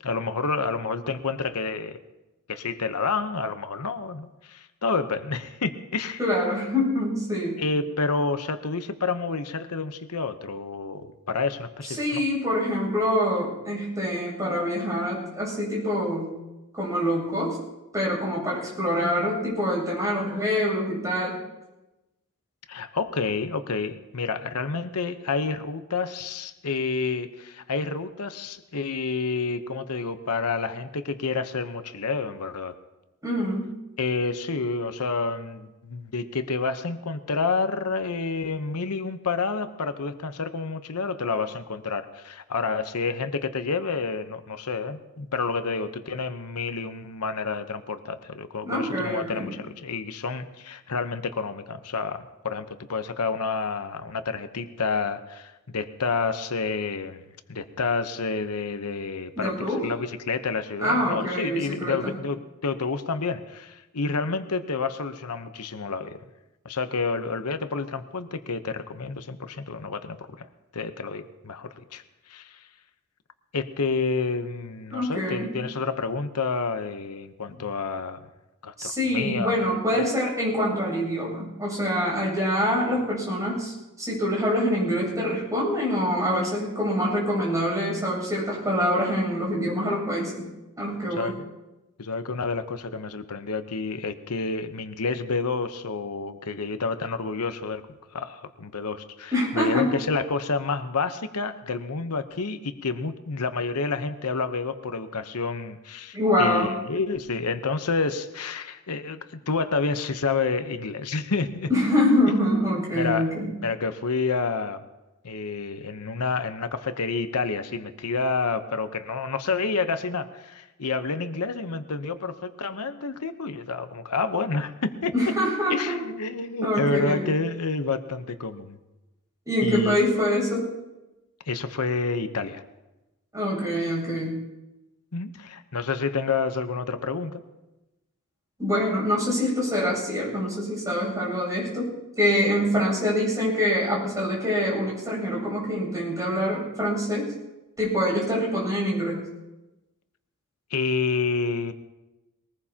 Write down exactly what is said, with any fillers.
A lo mejor, a lo mejor te encuentras que, que sí te la dan, a lo mejor no, ¿no? Todo depende. Claro, sí. Eh, pero, o sea, tú dices para movilizarte de un sitio a otro, para eso en específico, ¿no? Sí, por ejemplo, este, para viajar así tipo como low cost, pero como para explorar tipo el tema de los vuelos y tal. Ok, ok. Mira, realmente hay rutas, eh, hay rutas, eh, ¿cómo te digo? Para la gente que quiera hacer mochileo, en verdad. Ujú. Eh, sí, o sea, de que te vas a encontrar eh, mil y un paradas para tu descansar como mochilero, te la vas a encontrar. Ahora, si hay gente que te lleve, no, no sé, ¿eh? Pero lo que te digo, tú tienes mil y un maneras de transportarte. Con, con Ok, eso tú no vas a ok. tener mucha lucha. Y son realmente económicas. O sea, por ejemplo, tú puedes sacar una, una tarjetita de estas, eh, de estas eh, de, de- ¿De para utilizar la autobús? bicicleta en la ciudad. Ah, ok, No, sí, de, de de auto- bicicleta. de de autobús también. Y realmente te va a solucionar muchísimo la vida. O sea que ol- olvídate por el transporte que te recomiendo cien por ciento que no va a tener problema. Te, te lo digo, mejor dicho. Este, mm, no Ok. sé, ¿ti- ¿tienes otra pregunta eh, en cuanto a Sí, gastronomía bueno, o puede eso? ser en cuanto al idioma. O sea, allá las personas, si tú les hablas en inglés, te responden o a veces es como más recomendable saber ciertas palabras en los idiomas a los países a los que Tú sabes, voy. tú sabes que una de las cosas que me sorprendió aquí es que mi inglés B dos, o que, que yo estaba tan orgulloso del ah, un B dos, me dijeron que esa es la cosa más básica del mundo aquí y que mu- la mayoría de la gente habla B dos por educación. eh, Wow. y sí, entonces, eh, tú está bien si sabes inglés. Ok, Mira, ok. mira que fui a, eh, en una, en una cafetería de Italia, así metida, pero que no, no se veía casi nada. Y hablé en inglés y me entendió perfectamente el tipo. Y yo estaba como que, ah, bueno. Es Ok. verdad que es bastante común. ¿Y en qué Y país fue eso? eso fue Italia. Ok, ok. Mm. No sé si tengas alguna otra pregunta. Bueno, no sé si esto será cierto, no sé si sabes algo de esto, que en Francia dicen que a pesar de que un extranjero como que intente hablar francés, tipo ellos te responden en inglés.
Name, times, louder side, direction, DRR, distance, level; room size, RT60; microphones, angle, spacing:
voice 1, 0.0-2.0 2.5-6.2 7.6-12.2 22.7-32.7 34.0-66.2 66.6-70.5 70.7-72.0 72.3-72.6 73.5-78.3 78.6-79.6 79.9-80.0 91.2-91.4 92.0-97.8 98.1-111.7 112.9-113.3 113.6-114.8 115.2-125.1 125.7-128.8 129.6-129.9 131.5-132.6 135.1-137.4 150.7-151.7, left 4 dB, 90° left, 10 dB, 0.9 m, -29 dB
voice 2, 6.2-7.6 11.8-16.3 16.7-17.6 17.9-21.4 33.2-33.8 48.6-49.5 59.4-59.8 60.8-62.1 74.9-75.6 78.8-90.4 90.8-91.3 99.3-99.9 106.1-106.7 111.7-113.6 125.1-126.0 126.6-127.3 129.5-130.7 133.3-134.4 138.6-141.9 142.2-147.3 147.8-149.2, equal, 15° right, -4 dB, 7.7 m, -25 dB
22.0 x 19.5 x 2.9 m, 1.0 s
head